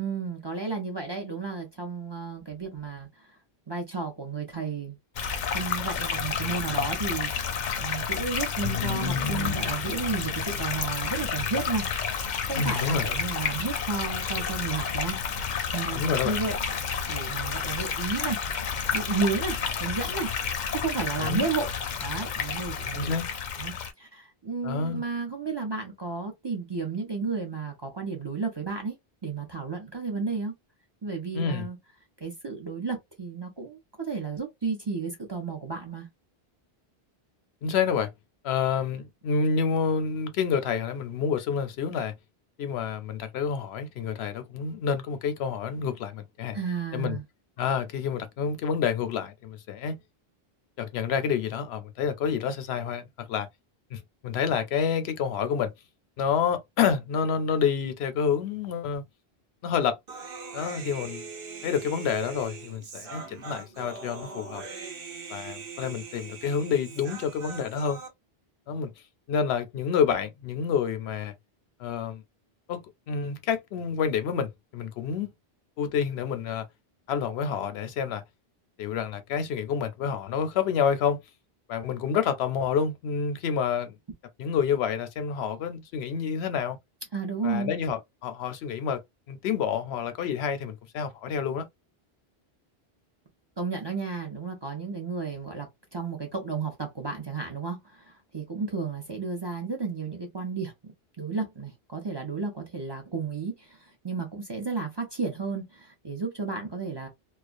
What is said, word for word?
Ừm, có lẽ là như vậy đấy. Đúng là trong, ơ, cái việc mà vai trò của người thầy trong dạy một cái môn nào đó thì, ừm, cũng giúp cho học sinh, gọi là, giữ gìn được cái sự tò mò rất là cần thiết ha. Không Ừm, phải đúng là, rồi. kiểu như là, giúp cho cho cho người học, đúng không? Mà là Đúng để rồi đó khơi bạn. gợi, để mà có cái gợi ý này, định hướng này, hướng dẫn này, chứ không phải là làm Đúng, lễ hội. Đấy, cái môi của chính thầy. xác. Đấy. Ừm, Đó. mà không biết là bạn có tìm kiếm những cái người mà có quan điểm đối lập với bạn ấy, để mà thảo luận các cái vấn đề không? Bởi vì Ừm. là cái sự đối lập thì nó cũng có thể là giúp duy trì cái sự tò mò của bạn mà. Chính xác đó bạn. Ờm, ừm, nhưng mà cái người thầy hồi nãy mình muốn bổ sung lên xíu là khi mà mình đặt ra câu hỏi thì người thầy đó cũng nên có một cái câu hỏi ngược lại mình chẳng hạn, để mình À. à, khi khi mà đặt cái cái vấn đề ngược lại thì mình sẽ chợt nhận ra cái điều gì đó, ờ, mình thấy là có gì đó sai sai hoa hoặc là, ừm, mình thấy là cái cái câu hỏi của mình nó nó nó nó đi theo cái hướng, ơ, nó hơi lệch. Đó, khi mà mình thấy được cái vấn đề đó rồi thì mình sẽ chỉnh lại sao cho nó phù hợp và có thể mình tìm được cái hướng đi đúng cho cái vấn đề đó hơn. Đó, mình nên là những người bạn, những người mà, ờ, có, ừm, khác, ưm, quan điểm với mình thì mình cũng ưu tiên để mình, ờ, thảo luận với họ để xem là liệu rằng là cái suy nghĩ của mình với họ nó có khớp với nhau hay không. Và mình cũng rất là tò mò luôn, ừm, khi mà gặp những người như vậy là xem họ có suy nghĩ như thế nào. À, đúng Và rồi. nếu như họ họ họ suy nghĩ mà, ừm, tiến bộ hoặc là có gì hay thì mình cũng sẽ học hỏi theo luôn á. Công nhận đó nha. Đúng là có những cái người, gọi là, trong một cái cộng đồng học tập của bạn chẳng hạn, đúng không? Thì cũng thường là sẽ đưa ra rất là nhiều những cái quan điểm đối lập này, có thể là đối lập, có thể là cùng ý, nhưng mà cũng sẽ rất là phát triển hơn để giúp cho bạn có thể là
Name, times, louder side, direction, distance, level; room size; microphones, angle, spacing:
voice 1, 0.0-3.3 3.7-5.0 5.5-7.3 7.8-11.9 12.5-15.2 15.7-16.6 17.1-18.4 18.9-20.3 20.7-21.7 22.0-23.2 23.6-29.0 29.2-30.5 31.0-31.8 32.2-36.1 46.5-47.2 87.1-87.7 93.6-100.7 101.2-107.1, right 4 dB, 30° right, 0.6 m, -32 dB
sound 1, 5.2-23.9, left 6 dB, 55° left, 0.6 m, -30 dB
voice 2, 12.5-13.1 15.9-16.3 21.2-21.5 22.9-23.3 24.6-25.0 31.3-31.7 37.6-38.1 38.4-42.1 42.6-46.6 46.9-47.2 47.6-50.0 50.8-53.5 53.9-55.7 56.2-59.0 59.6-60.0 60.5-61.3 61.6-64.6 65.3-68.0 68.7-68.9 69.3-71.3 71.8-72.2 72.7-72.8 73.1-75.3 75.8-76.7 77.1-78.2 78.8-81.2 81.7-83.9 84.4-86.8 87.4-89.0 89.3-91.7, left 6 dB, 85° left, 0.8 m, -28 dB
Human voice, 60.1-68.1, right 4 dB, 65° right, 0.9 m, -41 dB
2.3 x 2.1 x 2.5 m
omnidirectional pair, 1.0 m